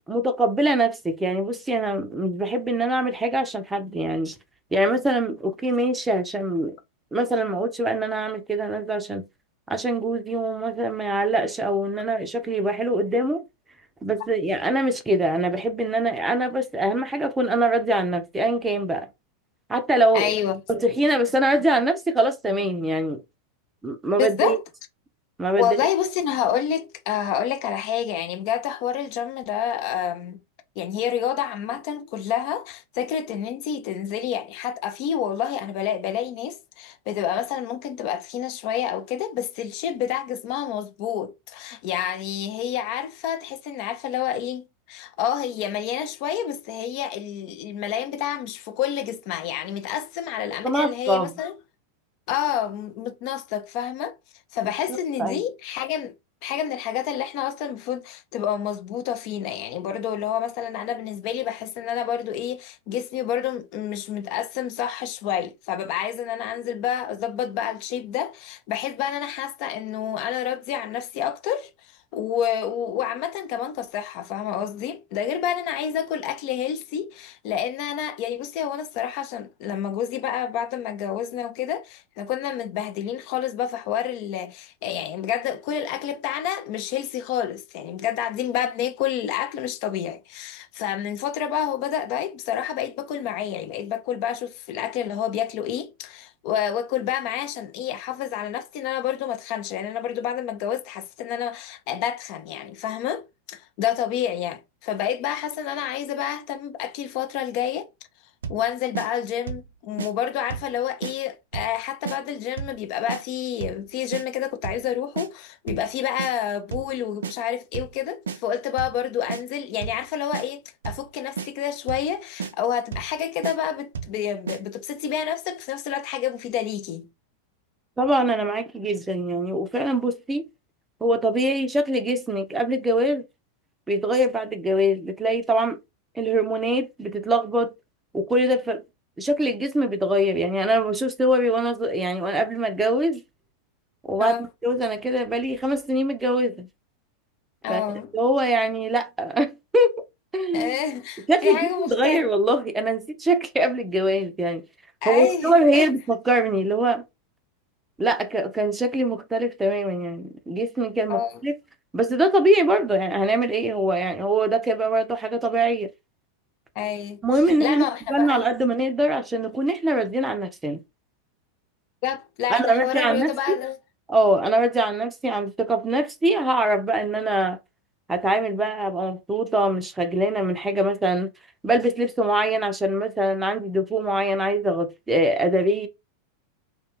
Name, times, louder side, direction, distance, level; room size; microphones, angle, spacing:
voice 1, 0.0-4.3 4.7-6.8 7.1-9.2 9.7-13.4 14.0-19.1 19.7-20.3 20.7-23.2 23.8-24.6 25.4-25.8 50.6-51.3 54.9-55.4 128.0-130.5 131.0-133.3 133.9-135.8 136.1-137.7 138.1-138.8 139.2-143.2 144.1-146.7 147.7-147.8 148.1-150.0 150.3-150.8 151.3-154.6 155.1-157.0 158.0-161.5 161.9-165.9 167.2-170.8 172.5-173.6 174.1-177.6 178.1-181.3 181.6-185.9, right 1 dB, 10° right, 0.5 m, -23 dB
voice 2, 20.1-20.6 24.2-24.6 25.6-30.4 30.8-51.5 52.3-54.1 54.5-56.1 56.4-71.7 72.1-107.9 108.5-127.1 144.2-144.5 147.6-148.1 150.5-152.2 155.0-155.9 161.1-161.3 166.8-168.5 172.0-173.8, left 10 dB, 45° left, 0.5 m, -28 dB
sound 1, 108.4-108.7 108.9-109.1 109.5-109.7 110.0-110.1 110.5-110.7 111.0-111.1 111.5-111.8 112.0-112.2 112.6-112.8 113.1-113.2 113.6-113.8 114.1-114.2 114.6-114.9 115.2-115.3 115.7-115.9 116.2-116.3 116.7-116.9 117.2-117.3 117.7-118.0 118.3-118.4 118.8-119.0 119.3-119.4 119.8-120.0 120.3-120.5 120.8-121.1 121.4-121.5 121.9-122.1 122.4-122.5 122.9-123.1 123.4-123.6 123.9-124.2 124.5-124.6, right 6 dB, 65° right, 0.4 m, -31 dB
2.4 x 2.3 x 2.9 m
figure-of-eight pair, 90°, 0 cm